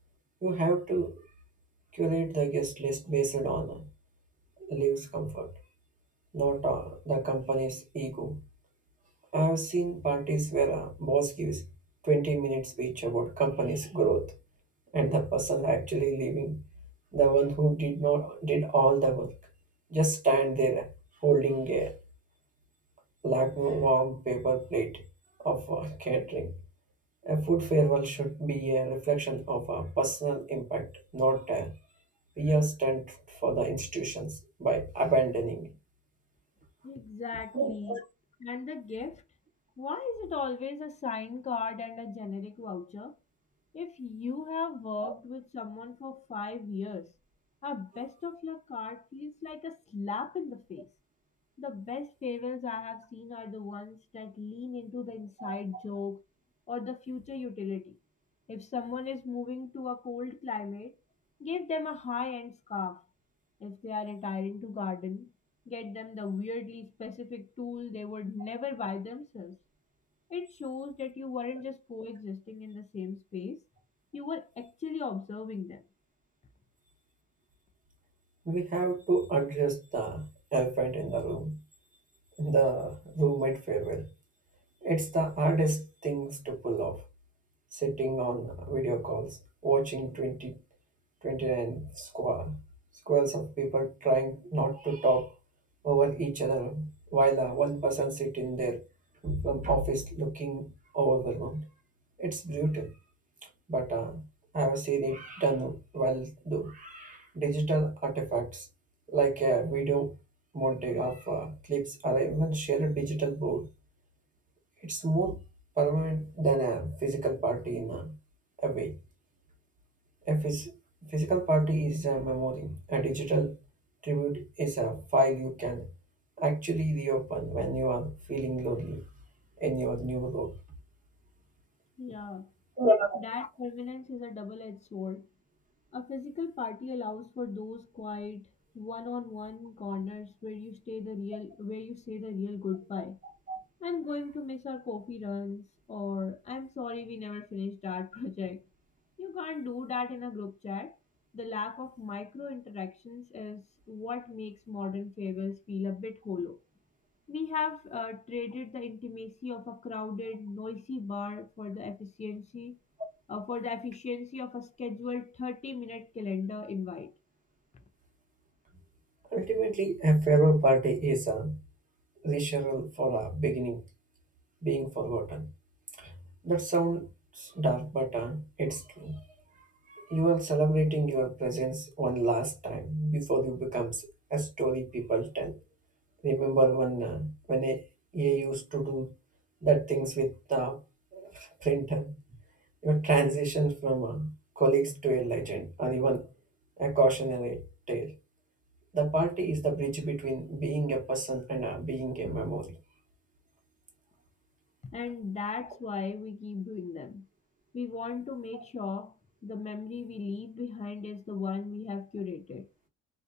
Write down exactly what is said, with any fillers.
You have to curate the guest list based on Live's comfort, not uh, the company's ego. I have seen parties where a boss gives twenty minutes speech about company's growth and the person actually leaving, the one who did not did all the work, just stand there holding a lukewarm paper plate of uh, catering. A food farewell should be a reflection of a personal impact, not a P R stunt for the institutions by abandoning. Exactly. And the gift? Why is it always a signed card and a generic voucher? If you have worked with someone for five years, a best of luck card feels like a slap in the face. The best farewells I have seen are the ones that lean into the inside joke or the future utility. If someone is moving to a cold climate, give them a high end scarf. If they are retiring to garden, get them the weirdly specific tool they would never buy themselves. It shows that you weren't just coexisting in the same space, you were actually observing them. We have to address the elephant in the room, the roommate farewell. It's the hardest things to pull off. Sitting on video calls, watching twenty twenty nine square, squares of people trying not to talk over each other while uh, one person sitting there from office looking overwhelmed. It's brutal, but uh, I have seen it done well though. Digital artifacts like a video montage of uh, clips or even shared digital board. It's more permanent than a physical party in a, a way. A phys- physical party is a memory. A digital tribute is a file you can actually reopen when you are feeling lonely in your new role. Yeah, that permanence is a double edged sword. A physical party allows for those quiet, one on one corners where you stay the real where you say the real goodbye. I'm going to miss our coffee runs, or I'm sorry we never finished that project. You can't do that in a group chat. The lack of micro interactions is what makes modern farewells feel a bit hollow. We have uh, traded the intimacy of a crowded, noisy bar for the efficiency uh, for the efficiency of a scheduled thirty-minute calendar invite. Ultimately, a farewell party is a ritual for a beginning being forgotten. That sounds dark, but uh, it's true. You are celebrating your presence one last time before you becomes a story people tell. Remember when uh, when I, I used to do that things with the printer? Your transition from a colleagues to a legend, or even a cautionary tale. The party is the bridge between being a person and uh, being a memory. And that's why we keep doing them. We want to make sure the memory we leave behind is the one we have curated.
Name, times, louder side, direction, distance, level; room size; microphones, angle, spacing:
voice 1, 0.4-1.1 1.9-3.9 4.6-5.5 6.3-8.4 9.3-11.6 12.0-14.3 14.9-16.6 17.1-19.3 19.9-20.9 21.2-21.9 23.2-25.0 25.4-26.5 27.2-31.7 32.4-35.7 37.5-38.0 45.0-45.1 55.4-55.6 78.4-81.6 82.4-84.1 84.8-87.0 87.7-89.4 89.6-90.6 91.2-92.6 93.1-95.3 95.8-98.8 99.2-101.6 102.2-102.9 103.7-104.3 104.5-108.7 109.1-110.1 110.5-113.7 114.8-115.4 115.8-118.1 118.6-119.0 120.3-120.7 121.0-123.5 124.0-125.9 126.4-129.0 129.6-130.5 132.8-133.2 143.5-143.6 169.3-171.6 172.2-173.8 174.6-175.5 176.0-176.1 176.4-177.1 177.3-179.2 179.9-185.6 186.2-187.8 188.1-189.1 189.6-190.8 191.1-192.1 192.8-196.2 196.8-197.6 197.9-198.1 198.9-202.8 208.5-208.6, right 3 dB, 25° right, 1.1 m, -29 dB
voice 2, 36.8-38.0 38.4-39.2 39.8-43.2 43.7-47.1 47.6-50.9 51.6-56.2 56.7-58.0 58.5-60.9 61.4-63.0 63.6-65.3 65.7-69.6 70.3-73.6 74.1-75.8 132.0-132.5 133.2-135.3 135.9-138.4 138.7-143.2 143.8-148.6 149.2-151.0 151.3-153.6 153.9-156.6 157.3-162.8 163.3-167.1 204.9-207.2 207.7-209.1 209.4-212.7, left 5 dB, 25° left, 0.4 m, -37 dB
2.7 x 2.3 x 2.3 m
cardioid pair, 90°, 30 cm